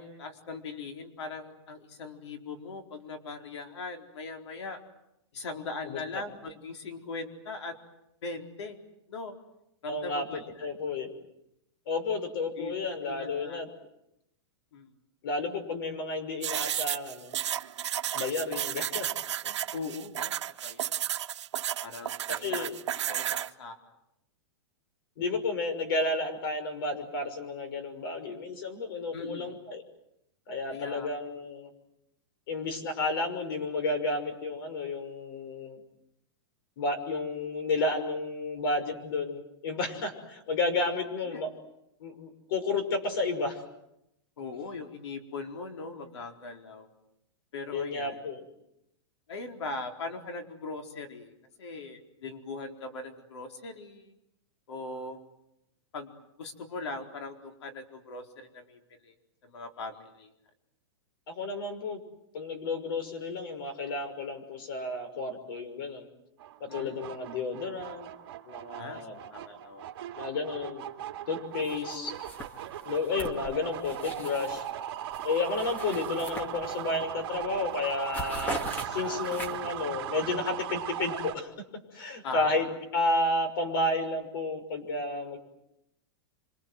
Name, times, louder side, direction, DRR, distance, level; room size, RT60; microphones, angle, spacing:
voice 1, 0.0-4.8 5.3-7.7 8.2-8.8 9.1-9.3 9.8-10.7 12.6-12.8 13.1-13.6 14.7-14.9 19.7-21.0 21.8-22.7 23.1-23.9 29.1-29.5 30.7-31.1 44.4-46.9 47.5-48.2 49.3-54.2 54.7-55.2 55.9-59.1 59.4-60.3 66.7-67.2 68.7-69.9 71.5-72.1 72.9-73.0 78.9-79.4 82.2-82.7, left 3 dB, 75° left, 4 dB, 4.4 m, -40 dB
voice 2, 5.8-6.2 9.9-11.1 11.9-13.7 15.2-17.3 18.1-19.1 19.4-19.7 22.4-22.8 25.2-29.8 30.5-31.7 32.5-35.8 36.8-41.5 42.0-43.6 47.7-48.4 61.3-62.0 62.3-66.1 66.7-68.1 68.5-69.2 69.5-69.6 70.2-70.9 71.3-72.2 72.8-74.6 75.2-81.5 81.9-82.7 82.9-85.4, left 2 dB, 50° left, 8 dB, 6.1 m, -32 dB
sound 1, 16.4-23.5, right 11 dB, 85° right, 1.1 m, -32 dB
sound 2, 66.4-81.3, right 11 dB, 50° right, 2.4 m, -39 dB
sound 3, 71.6-72.0 72.2-74.7 75.1-77.0 77.4-77.6 77.9-79.8, right 1 dB, 10° left, 2.2 m, -40 dB
29.0 x 25.5 x 7.8 m, 0.83 s
supercardioid pair, 170°, 15 cm